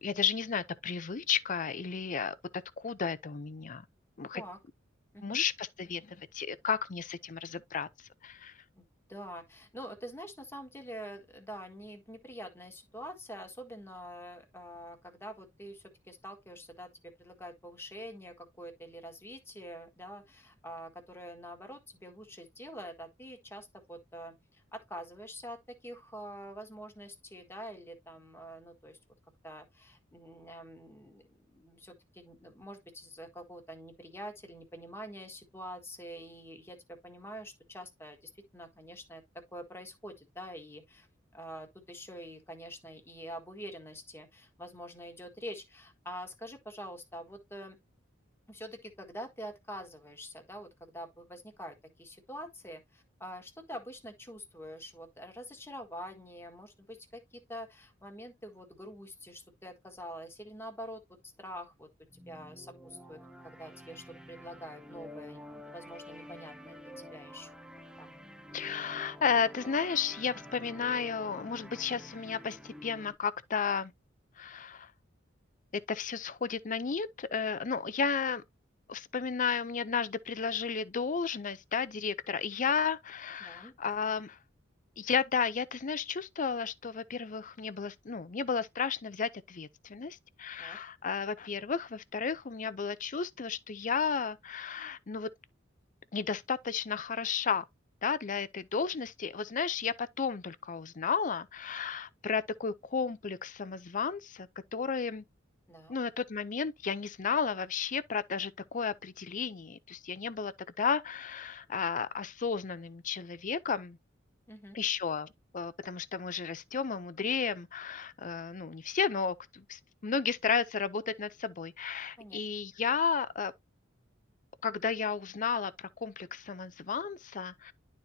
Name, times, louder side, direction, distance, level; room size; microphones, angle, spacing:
voice 1, 0.0-2.3 2.8-3.8 4.2-4.4 5.2-8.6 68.5-73.9 74.4-74.9 75.7-78.4 78.9-84.4 85.0-95.3 96.1-97.7 98.0-105.2 105.9-114.0 114.7-123.5 124.6-127.7, left 6 dB, 40° left, 0.5 m, -33 dB
voice 2, 9.1-29.0 29.4-41.1 41.3-47.8 48.5-50.7 50.9-61.0 61.4-63.2 63.6-67.5 68.0-68.1 83.4-83.7 90.6-90.8 105.7-106.0 114.5-114.8 122.2-122.4, equal, 15° left, 1.7 m, -46 dB
sound 1, 62.1-73.2, left 1 dB, 5° right, 0.8 m, -49 dB
11.5 x 4.3 x 2.7 m
head